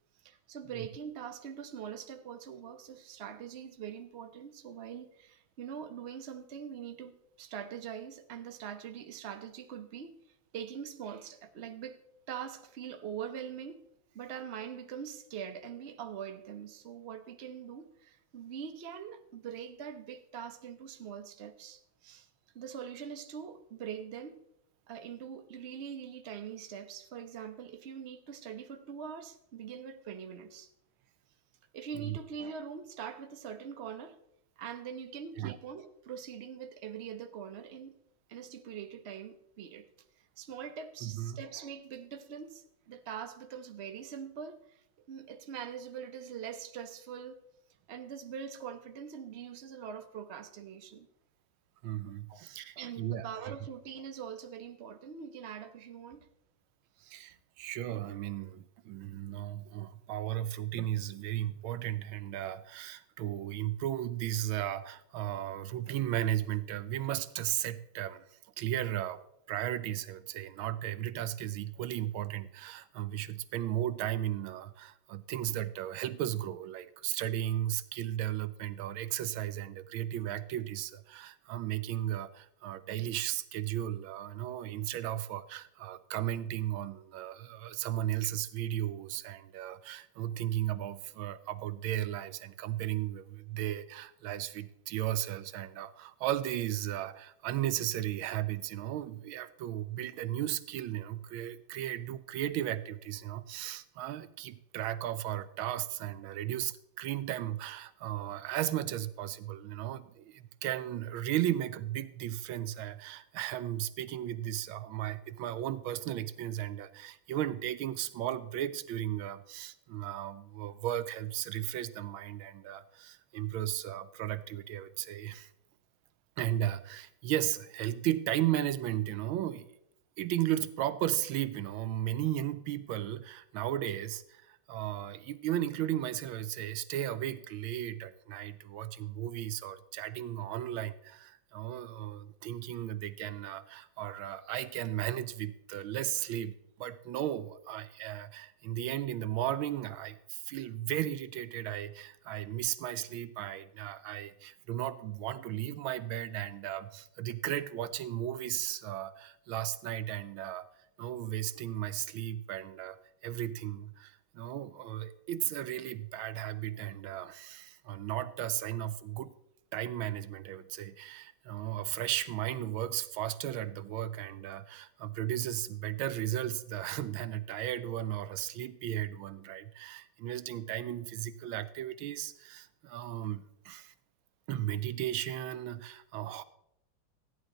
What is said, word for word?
So breaking task into smaller step also works. So strategy is very important. So while you know doing something, we need to strategize, and the strategy strategy could be taking small step. Like big tasks feel overwhelming, but our mind becomes scared and we avoid them. So what we can do, we can break that big task into small steps. The solution is to break them uh, into really, really tiny steps. For example, if you need to study for two hours, begin with twenty minutes. If you need to clean your room, start with a certain corner, and then you can keep on proceeding with every other corner in, in a stipulated time period. Small tips steps make big difference. The task becomes very simple. Mm, It's manageable. It is less stressful, and this builds confidence and reduces a lot of procrastination. Mhm. And the Yeah, power of routine is also very important. You can add up if you want. sure. I mean, mm, no, uh, power of routine is very important, and uh, to improve this uh, uh, routine management, uh, we must set um, clear uh, priorities. I would say not every task is equally important. Uh, we should spend more time in uh, uh, things that uh, help us grow, like studying, skill development, or exercise and creative activities. Uh, uh, making a, a daily schedule, uh, you know, instead of uh, uh, commenting on uh, someone else's videos and uh, you know, thinking about uh, about their lives and comparing their lives with yourselves and uh, all these uh, unnecessary habits. You know, we have to build a new skill. You know, create, create do creative activities. You know, uh, keep track of our tasks and uh, reduce screen time uh, as much as possible. You know, it can really make a big difference. I am speaking with this uh, my with my own personal experience, and uh, even taking small breaks during uh, uh, work helps refresh the mind and uh, improves uh, productivity, I would say. And uh, yes, healthy time management, you know, it includes proper sleep. You know, many young people nowadays, uh, e- even including myself, I would say, stay awake late at night watching movies or chatting online, you know, uh, thinking they can uh, or uh, I can manage with uh, less sleep. But no, I, uh, in the end, in the morning, I feel very irritated. I I miss my sleep. I uh, I do not want to leave my bed and uh, regret watching movies uh, last night and uh, you know, wasting my sleep and uh, everything. You know, uh, it's a really bad habit and uh, uh, not a sign of good time management, I would say. You know, a fresh mind works faster at the work and uh, uh, produces better results the, than a tired one or a sleepy head one, right? Investing time in physical activities, um, meditation, uh,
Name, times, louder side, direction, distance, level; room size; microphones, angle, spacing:
voice 1, 0.2-10.2 10.5-12.0 12.3-13.9 14.1-22.3 22.5-24.4 24.9-30.7 31.7-34.2 34.6-38.0 38.3-39.9 40.4-47.4 47.9-51.1 52.3-52.4 52.8-56.3, right 8 dB, 55° right, 0.7 m, -43 dB
voice 2, 41.0-41.4 51.8-53.6 57.0-125.5 126.4-129.8 130.2-160.7 161.0-169.3 169.7-183.9 184.5-186.4, right 12 dB, 80° right, 1.4 m, -35 dB
14.0 x 9.9 x 3.9 m
omnidirectional pair, 2.3 m